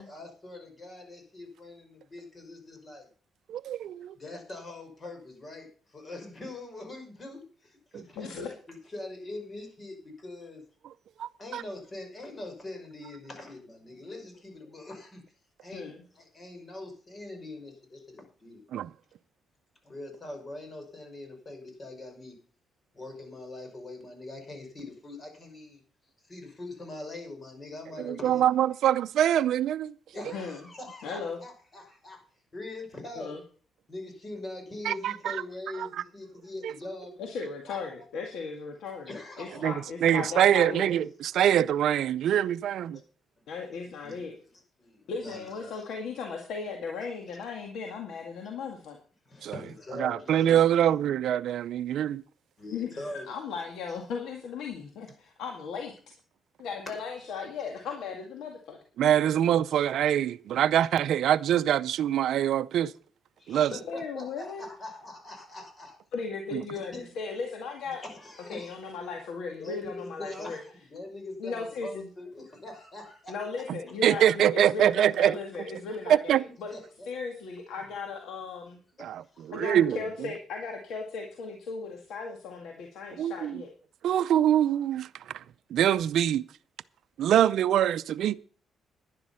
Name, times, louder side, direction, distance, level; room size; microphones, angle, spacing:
voice 1, 0.0-3.1 4.1-8.3 8.7-10.6 11.4-15.2 15.6-18.6 19.8-22.4 22.9-25.8 26.3-28.4 30.1-32.2 32.5-33.4 33.9-37.8 39.1-39.6 40.0-40.1 43.5-43.6 44.0-44.2 44.8-46.0 49.3-50.6 52.6-53.3 59.1-59.3 63.4-66.0 66.7-67.1 68.0-68.8 69.6-73.5 76.4-77.1 79.0-79.5, left 2 dB, 35° left, 5.4 m, -43 dB
voice 2, 3.5-4.1 11.2-11.6 18.7-18.9 28.0-29.9 34.8-35.4 36.6-36.7 39.6-39.7 40.0-43.0 49.4-49.5 50.0-52.2 59.0-62.9 63.5-63.7 66.5-66.6 73.7-75.4 76.1-76.4 79.0-79.2 79.5-80.0 83.2-83.5 84.0-85.1 85.3-85.4 85.7-86.4 87.2-88.3, right 10 dB, 75° right, 0.5 m, -24 dB
voice 3, 8.2-8.5 15.7-16.0 30.3-30.6 31.0-31.4 33.2-33.4 37.2-40.9 43.5-44.4 45.1-49.0 52.7-56.0 56.6-58.8 63.9-64.7 66.1-68.0 68.5-70.6 71.4-72.1 73.3-76.7 77.0-78.8 79.5-83.7, left 5 dB, 80° left, 2.0 m, -37 dB
10.5 x 10.5 x 5.6 m
cardioid pair, 90°, 0 cm